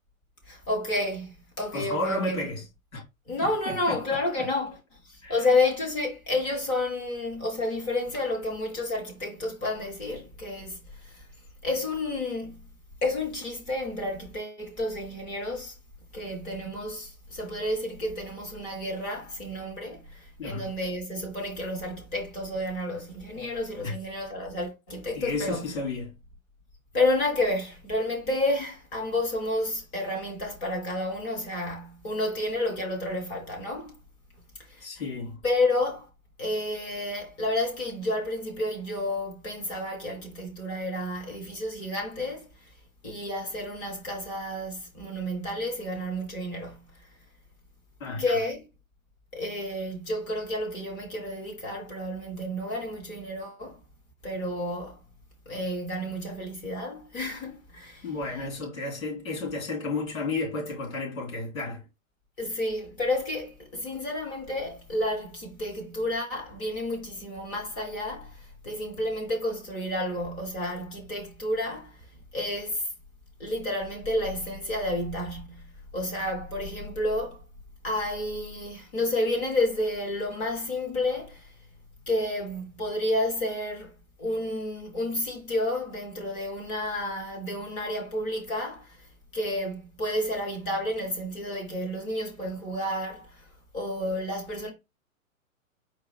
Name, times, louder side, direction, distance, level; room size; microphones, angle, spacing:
voice 1, 0.5-2.4 3.3-4.8 5.0-11.3 11.6-12.6 13.0-15.7 16.1-25.8 26.9-33.9 34.7-34.8 35.4-36.1 36.4-42.5 43.0-46.9 48.2-48.6 49.3-53.8 54.2-55.0 55.5-58.1 62.4-72.0 72.3-72.9 73.4-77.4 77.8-81.5 82.1-89.1 89.3-93.5 93.7-94.7, left 1 dB, 10° left, 0.3 m, -30 dB
voice 2, 1.7-2.6 2.9-3.0 3.4-4.5 5.2-5.5 20.4-20.7 23.8-23.9 25.1-26.1 34.8-35.4 48.0-48.4 58.0-61.8, left 3 dB, 70° left, 3.1 m, -32 dB
4.6 x 2.3 x 4.3 m
figure-of-eight pair, 115°, 42 cm